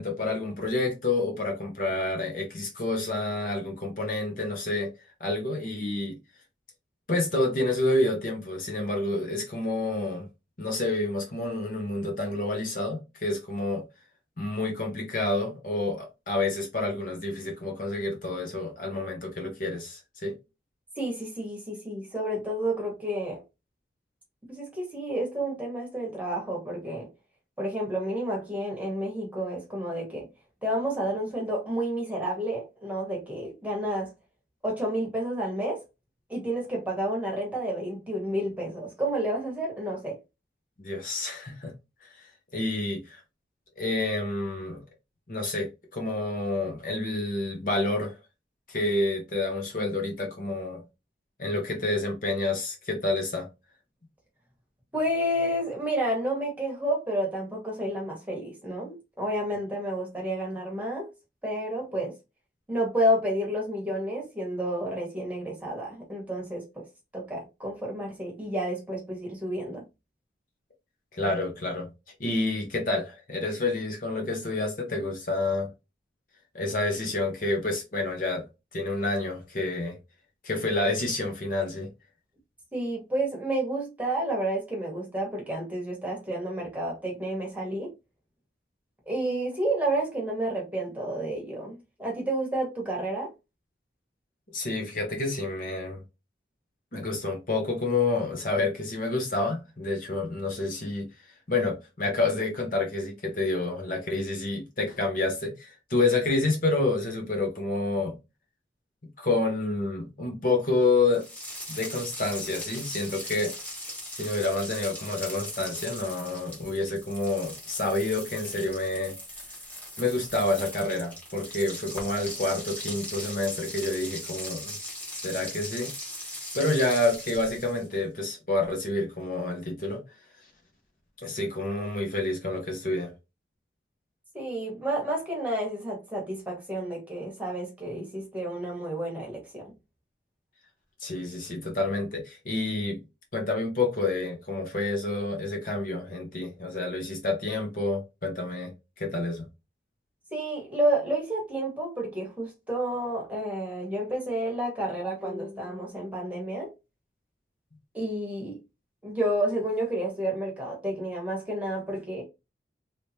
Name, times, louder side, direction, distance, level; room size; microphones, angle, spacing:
voice 1, 0.0-4.9 5.2-6.2 7.1-10.3 10.6-13.8 14.4-20.3 40.8-41.7 42.2-42.3 42.5-43.2 43.8-44.8 45.3-48.2 48.7-50.8 51.4-53.5 71.1-71.9 72.2-75.7 76.5-78.4 78.7-80.0 80.4-81.9 94.5-96.0 96.9-101.1 101.5-108.2 109.2-111.2 111.7-113.5 114.1-119.1 120.0-124.8 125.2-125.9 126.5-130.0 131.2-133.1 141.0-143.0 143.3-148.7 149.0-149.5, left 2 dB, 50° left, 0.9 m, -28 dB
voice 2, 21.0-23.4 24.5-27.1 27.6-30.2 30.6-34.1 34.6-35.8 36.3-40.2 54.9-61.1 61.4-62.1 62.7-66.8 67.1-69.8 82.7-87.9 89.1-91.7 92.0-93.3 134.3-139.6 150.3-156.7 157.9-158.6 159.0-162.2, right 1 dB, 10° right, 1.3 m, -30 dB
sound 1, 111.1-127.9, left 1 dB, 10° left, 1.2 m, -39 dB
3.3 x 2.8 x 2.8 m
head